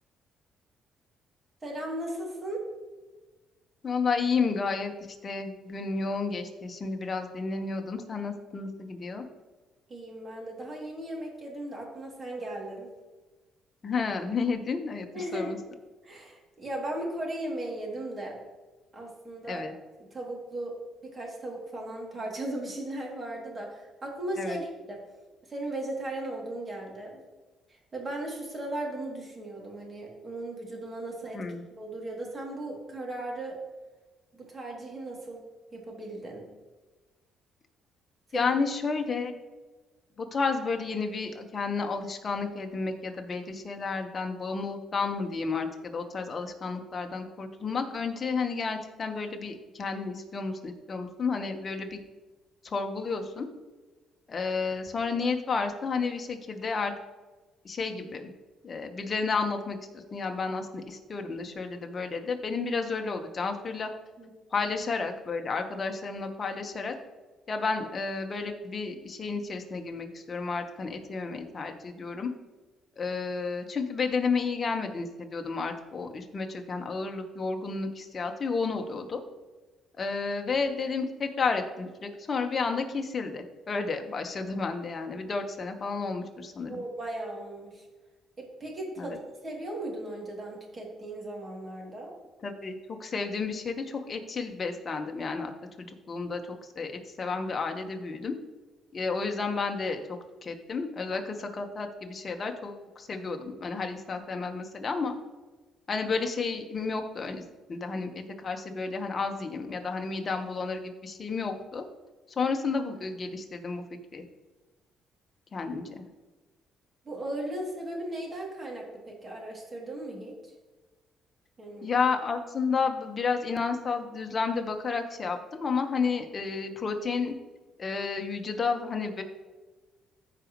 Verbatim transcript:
Selam, nasılsın? Valla iyiyim gayet işte gün yoğun geçti. Şimdi biraz dinleniyordum. Sen nasılsın? Nasıl gidiyor? İyiyim ben de. Daha yeni yemek yedim de aklıma sen geldin. Ha, ne yedin? Ayıptır sorması. Ya ben bir Kore yemeği yedim de aslında Evet, tavuklu birkaç tavuk falan parçalı bir şeyler vardı da aklıma şey evet. geldi. Senin vejetaryen olduğun geldi. Ve ben de şu sıralar bunu düşünüyordum. Hani bunun vücuduma nasıl etkisi Hmm. olur ya da sen bu kararı, bu tercihi nasıl yapabildin? Sence? Yani şöyle bu tarz böyle yeni bir kendine alışkanlık edinmek ya da belli şeylerden bağımlılıktan mı diyeyim artık ya da o tarz alışkanlıklardan kurtulmak önce hani gerçekten böyle bir kendini istiyor musun istiyor musun hani böyle bir sorguluyorsun. Ee, sonra niyet varsa hani bir şekilde artık şey gibi e, birilerine anlatmak istiyorsun. Ya ben aslında istiyorum da şöyle de böyle de. Benim biraz öyle oldu. Cansu'yla paylaşarak böyle arkadaşlarımla paylaşarak ya ben e, böyle bir şeyin içerisine girmek istiyorum artık hani et yememeyi tercih ediyorum. E, çünkü bedenime iyi gelmediğini hissediyordum artık o üstüme çöken ağırlık, yorgunluk hissiyatı yoğun oluyordu. E, ve dedim ki tekrar ettim sürekli. Sonra bir anda kesildi. Öyle başladı bende yani. Bir dört sene falan olmuştur sanırım. O bayağı olmuş. E, peki Evet. tadını seviyor muydun önceden tükettiğin zamanlarda? Tabii çok sevdiğim bir şeydi. Çok etçil beslendim yani hatta çocukluğumda çok se- et seven bir ailede büyüdüm. E, o yüzden ben de çok tükettim. Özellikle sakatat gibi şeyler çok, çok seviyordum. Hani her insan sevmez mesela ama hani böyle şeyim yoktu öncesinde. Hani ete karşı böyle hani az yiyeyim ya da hani midem bulanır gibi bir şeyim yoktu. Sonrasında bu geliştirdim bu fikri kendimce. Bu ağırlığın sebebi neyden kaynaklı peki? Araştırdın mı hiç? Yani Ya aslında b- biraz inansal düzlemde bakarak şey yaptım ama hani e, protein e, vücuda hani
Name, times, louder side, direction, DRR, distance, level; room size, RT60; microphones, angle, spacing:
voice 1, 1.6-2.6 9.9-12.9 15.1-15.5 16.0-18.4 18.9-19.7 20.0-20.8 21.0-25.0 25.5-27.2 27.7-31.4 31.8-33.6 34.3-35.4 35.7-36.5 38.3-38.5 64.2-64.3 86.7-87.9 88.4-92.1 117.0-120.5 121.6-121.9, right 1 dB, 30° right, -1 dB, 2.8 m, -37 dB
voice 2, 3.8-4.9 5.2-9.2 13.8-15.6 19.5-19.7 24.4-24.6 31.3-31.6 38.3-39.3 40.2-52.0 52.6-53.5 54.3-56.9 57.6-58.3 58.6-63.9 64.5-66.9 67.5-72.3 73.0-79.2 80.0-86.8 89.0-89.2 92.4-95.5 95.8-98.3 98.9-105.2 105.9-107.4 107.7-111.8 112.4-114.2 115.5-116.0 121.8-127.3 127.8-129.2, left 4 dB, 35° left, 4 dB, 1.2 m, -31 dB
14.5 x 5.1 x 3.2 m, 1.3 s
cardioid pair, 95°, 0 cm